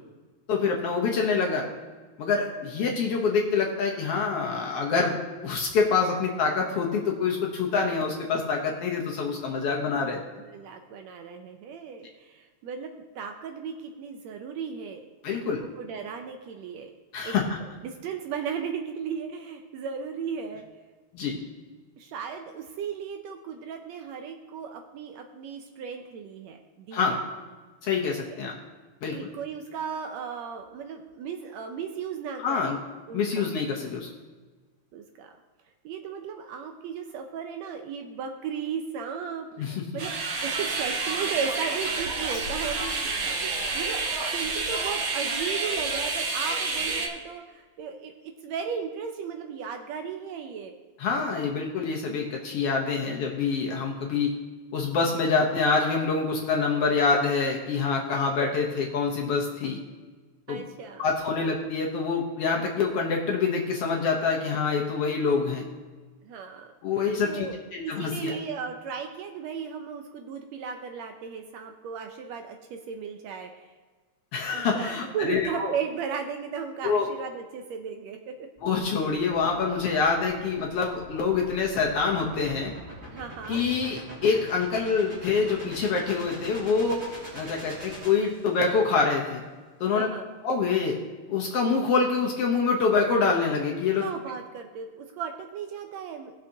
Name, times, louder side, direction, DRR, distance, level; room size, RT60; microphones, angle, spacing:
voice 1, 0.5-1.7 2.2-10.2 15.2-15.6 17.1-17.6 21.1-21.4 26.9-27.2 27.8-28.5 29.0-29.3 32.4-32.8 33.1-34.1 39.6-39.9 51.0-54.4 54.7-59.8 60.5-60.6 61.0-65.6 66.8-67.5 67.7-68.4 74.3-75.7 76.8-77.1 78.6-82.7 83.5-87.1 87.3-89.4 89.8-90.1 90.4-91.0 91.3-94.1, left 5 dB, 65° left, 0 dB, 1.7 m, -26 dB
voice 2, 10.4-15.1 15.4-16.9 17.3-17.4 17.8-20.6 22.0-27.2 28.3-28.5 29.1-32.8 33.1-33.5 34.9-35.3 35.9-40.2 40.4-43.5 43.7-50.7 60.5-61.0 66.2-66.7 67.2-73.7 74.5-78.5 83.1-83.7 90.0-90.3 94.0-96.3, right 6 dB, 75° right, 5 dB, 1.7 m, -36 dB
sound 1, 40.0-47.1, right 3 dB, 60° right, 1.4 m, -29 dB
sound 2, 78.6-88.9, right 1 dB, 25° right, 3.2 m, -44 dB
19.0 x 6.4 x 2.8 m, 1.4 s
omnidirectional pair, 3.4 m